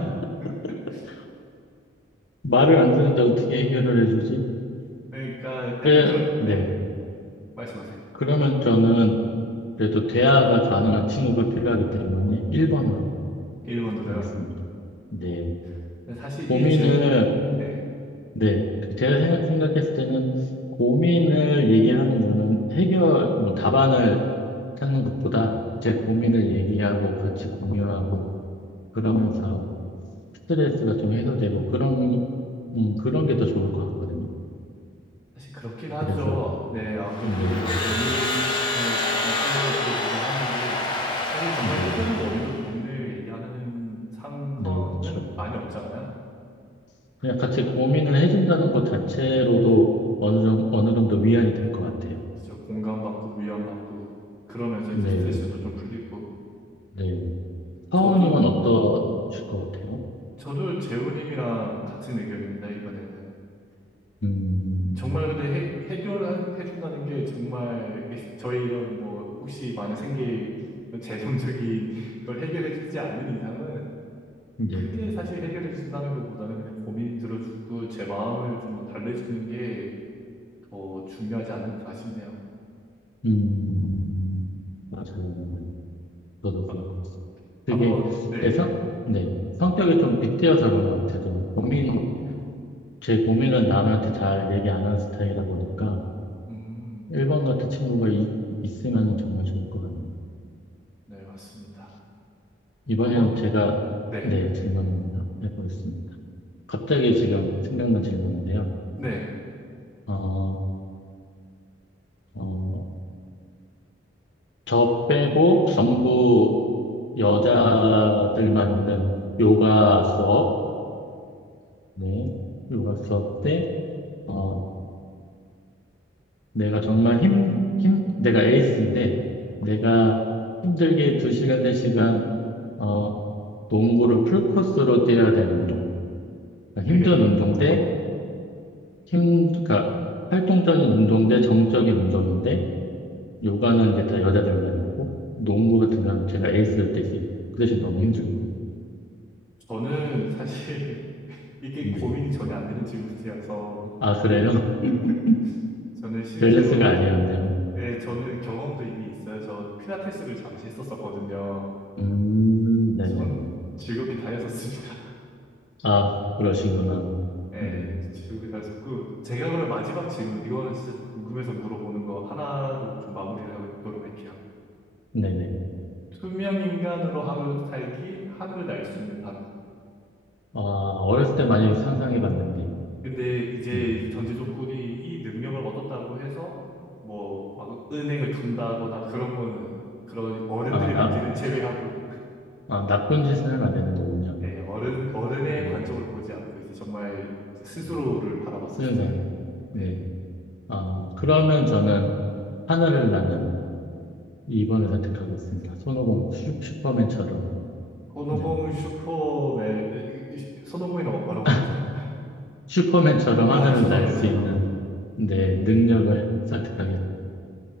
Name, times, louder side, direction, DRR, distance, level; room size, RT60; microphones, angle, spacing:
voice 1, 0.4-1.0 5.1-6.7 7.5-8.0 13.6-14.3 15.6-15.8 16.1-17.0 17.6-17.8 35.4-40.8 41.3-46.1 52.5-54.1 54.5-56.2 57.9-58.4 60.4-63.3 64.8-70.5 70.9-73.9 74.6-79.9 80.7-82.4 87.7-88.6 96.5-97.1 101.1-101.9 103.0-103.3 104.1-104.3 109.0-109.2 136.9-137.1 149.7-151.0 151.3-153.9 156.0-157.0 157.7-161.7 162.8-162.9 163.2-163.4 163.8-165.1 167.5-174.4 176.2-179.4 183.0-186.5 187.0-189.7 190.1-192.2 194.4-197.3 197.6-199.1 199.7-199.9 208.1-211.6 211.9-212.1 213.5-214.5, equal, 5° right, -8 dB, 1.4 m, -31 dB
voice 2, 2.4-4.4 5.8-6.7 8.2-9.1 9.8-13.1 14.1-14.5 15.1-15.5 16.5-17.3 18.3-18.6 19.0-20.3 20.8-24.2 24.8-25.6 25.8-28.3 28.9-29.7 30.5-32.2 32.7-34.3 36.1-36.4 37.2-37.7 41.6-42.0 44.6-44.8 45.2-45.3 47.2-49.9 50.2-52.2 54.9-55.4 56.9-57.3 57.9-59.0 59.3-60.0 64.2-65.0 74.6-74.9 83.2-84.4 84.9-85.7 86.4-86.8 87.7-88.0 88.4-88.7 89.1-89.3 89.6-92.0 93.0-96.0 97.1-98.3 98.8-100.1 102.9-103.8 104.2-106.0 106.7-108.7 110.1-110.6 112.3-112.8 114.7-116.6 117.1-119.1 119.4-120.5 122.0-122.3 122.7-123.7 124.3-124.6 126.5-129.2 129.6-130.2 130.6-132.2 132.8-133.1 133.7-135.8 136.8-137.8 139.1-139.9 140.3-142.6 143.4-145.1 145.4-147.2 147.6-148.3 151.8-152.1 154.0-155.4 156.4-157.5 162.0-163.5 165.8-166.1 166.4-167.1 167.6-167.9 175.1-175.5 180.5-182.7 183.7-183.9 190.7-191.2 192.7-194.4 195.6-195.7 197.8-197.9 198.8-199.2 199.7-200.0 200.7-202.1 202.7-203.5 204.5-207.4 208.3-208.5 211.4-211.6 212.7-214.6 215.2-217.0, left 1 dB, 70° left, 5 dB, 1.1 m, -21 dB
Crowd / Alarm, 37.1-42.6, left 2 dB, 25° left, 1.2 m, -27 dB
13.0 x 12.5 x 3.6 m, 2.2 s
head